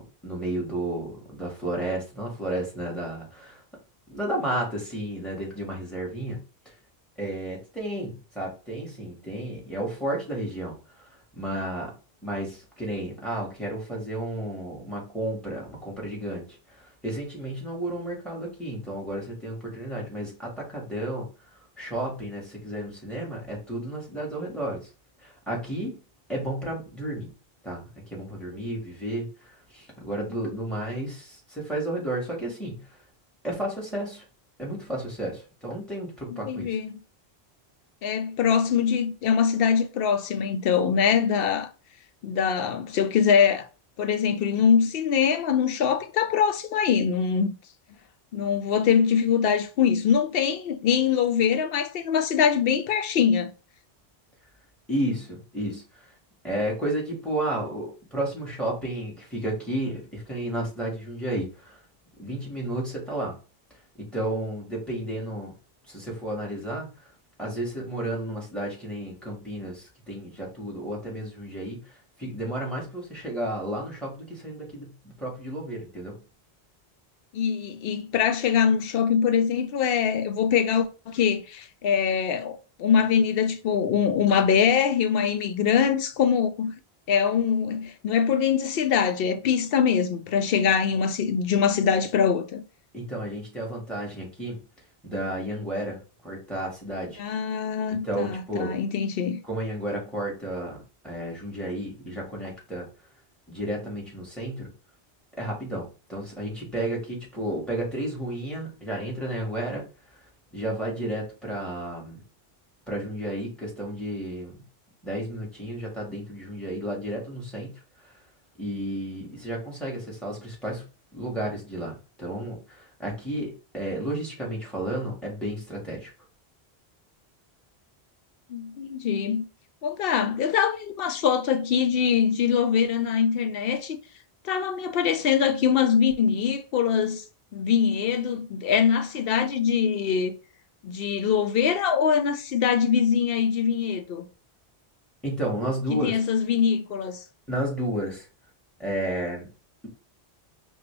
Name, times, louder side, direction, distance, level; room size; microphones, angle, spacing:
voice 1, 0.0-3.6 4.1-6.4 7.2-11.9 12.2-21.3 21.8-24.9 25.2-26.0 26.3-27.3 27.6-32.8 33.4-34.2 34.6-36.8 54.9-56.1 56.4-61.8 62.2-63.3 64.0-65.5 65.9-67.1 67.4-71.8 72.2-76.2 92.9-94.6 95.0-97.2 97.9-98.8 99.5-102.9 103.5-104.7 105.3-109.9 110.5-112.2 112.9-114.6 115.0-117.7 118.6-120.8 121.1-126.1 145.2-146.2 147.5-148.3 148.8-149.5, right 1 dB, ahead, 1.7 m, -32 dB
voice 2, 36.3-36.9 38.0-41.7 42.2-43.7 44.0-47.5 48.3-53.5 77.3-86.7 87.1-92.6 97.2-99.4 128.5-129.4 129.8-134.0 134.4-137.2 137.5-140.4 140.8-144.2 145.9-147.2, left 7 dB, 65° left, 0.7 m, -23 dB
4.9 x 2.4 x 3.3 m
omnidirectional pair, 1.1 m